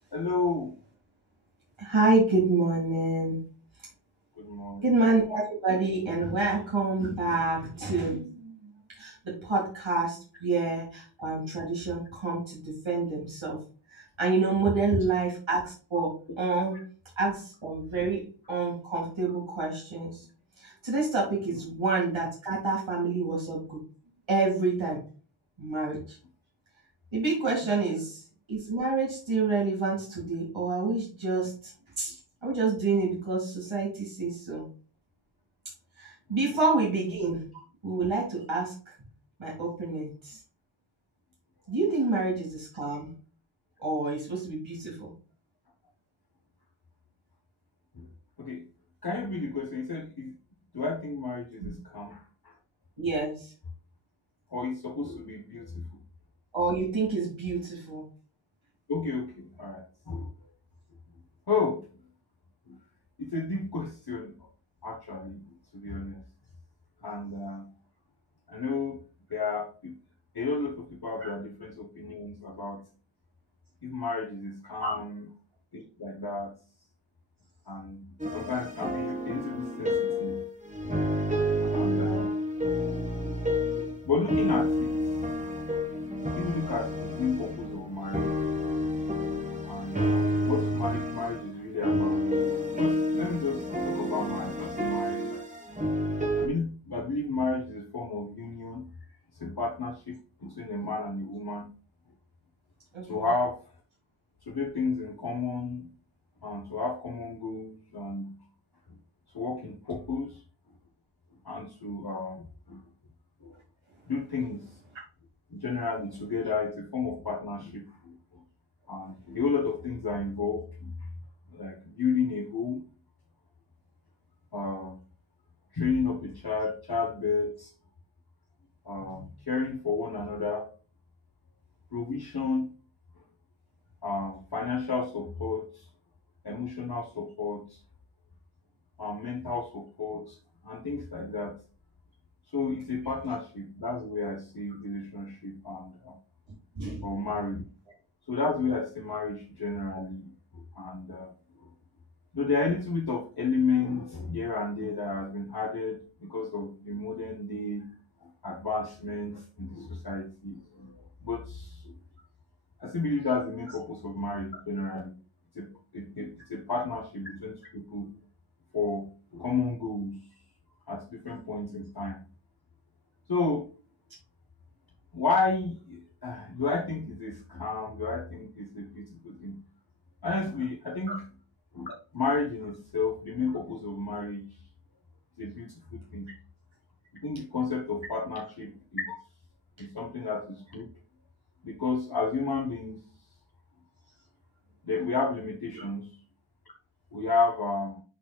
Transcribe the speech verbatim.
Hello, Hi, good morning. good Good morning. morning, everybody, and welcome back to the podcast where um, tradition come to defend themselves. And you know, modern life asks for um, asks um, very uncomfortable questions. Today's topic is one that scatter family WhatsApp group every time: marriage. The big question is: Is marriage still relevant today, or are we just are we just doing it because society says so? Before we begin, we would like to ask my opponent: Do you think marriage is a scam or it's supposed to be beautiful? Okay, can you repeat the question? You said, is, do I think marriage is a scam Yes. or it's supposed to be beautiful? Or you think it's beautiful? Okay, okay, all right. Oh, it's a deep question, actually, to be honest. And uh, I know there are peop- a whole lot of people have their different opinions about if marriage is a scam, things like that, and sometimes it can be a little bit sensitive. And uh, but looking at it, if you look at the main purpose of marriage and uh, what marriage marriage is really about, just let me just talk about marriage, just marriage. I mean, I believe marriage is a form of union. It's a partnership between a man and a woman to Okay. have to do things in common and to have common goals and to work in purpose and to um, do things generally together. It's a form of partnership and a whole lot of things are involved, like building a home, uh, training up a child, childbirth, um, caring for one another, provision, um, financial support, emotional support, um, mental support, and things like that. So it's a partnership. That's the way I see relationship and uh, or marriage. So that's the way I see marriage generally. And uh, though there are a little bit of elements here and there that has been added because of the modern day advancements in the society. But I still believe that's the main purpose of marriage generally. It's a, it, it- it's a partnership between two people for common goals at different points in time. So why uh, do I think it's a scam? Do I think it's a beautiful thing? Honestly, I think marriage in itself, the main purpose of marriage is a beautiful thing. I think the concept of partnership is, is something that is good because as human beings, that we have limitations. We have um,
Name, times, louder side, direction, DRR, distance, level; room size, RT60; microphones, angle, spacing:
voice 1, 0.1-0.8 4.4-4.9 14.9-15.0 16.7-16.8 21.5-21.6 27.8-28.0 36.3-36.4 47.9-48.1 48.4-48.6 49.0-50.3 50.7-52.5 54.5-56.0 58.9-60.3 61.5-61.8 62.7-62.8 63.2-64.4 64.8-65.4 65.7-66.2 67.0-67.7 68.5-69.0 69.3-69.9 70.3-72.8 73.8-75.3 75.7-76.5 77.7-80.5 80.8-81.0 81.6-82.3 83.8-85.2 86.3-88.3 88.6-88.7 89.6-92.2 92.7-95.4 96.4-98.9 99.4-101.7 103.1-103.6 104.5-105.9 106.4-108.4 109.3-110.4 111.4-112.8 113.4-113.5 114.1-114.7 115.5-118.4 118.9-121.1 121.5-122.8 124.5-125.0 125.7-127.7 128.8-130.7 131.9-132.7 134.0-135.8 136.4-137.8 139.0-140.4 140.6-141.5 142.5-146.2 147.0-147.6 148.3-150.3 150.7-151.3 152.3-157.9 158.2-161.9 162.8-165.2 165.5-168.1 168.7-170.3 170.9-172.2 173.3-173.6 175.1-179.6 180.2-181.3 181.7-184.5 185.4-186.4 187.1-189.2 189.8-190.9 191.6-193.0 194.8-196.1 197.1-198.0, left 4 dB, 50° left, 1 dB, 1.2 m, -32 dB
voice 2, 1.8-3.4 4.8-8.5 9.0-13.6 13.9-16.8 17.2-18.2 18.5-20.2 20.6-23.8 24.3-25.0 25.6-26.0 27.1-28.2 28.5-31.5 32.0-32.1 32.4-34.6 36.0-37.4 37.8-38.7 39.4-40.4 41.7-43.1 43.8-45.1 51.6-51.7 53.0-53.5 56.5-58.0 71.2-71.3 74.8-74.9 102.9-103.3 129.0-129.3 146.8-147.0 181.1-181.2 195.7-195.8, right 3 dB, 75° right, -4 dB, 2.6 m, -28 dB
sound 1, 78.2-84.0 84.3-96.5, left 1 dB, 15° right, 1.8 m, -29 dB
10.5 x 4.0 x 2.4 m, 0.37 s
wide cardioid pair, 70°, 48 cm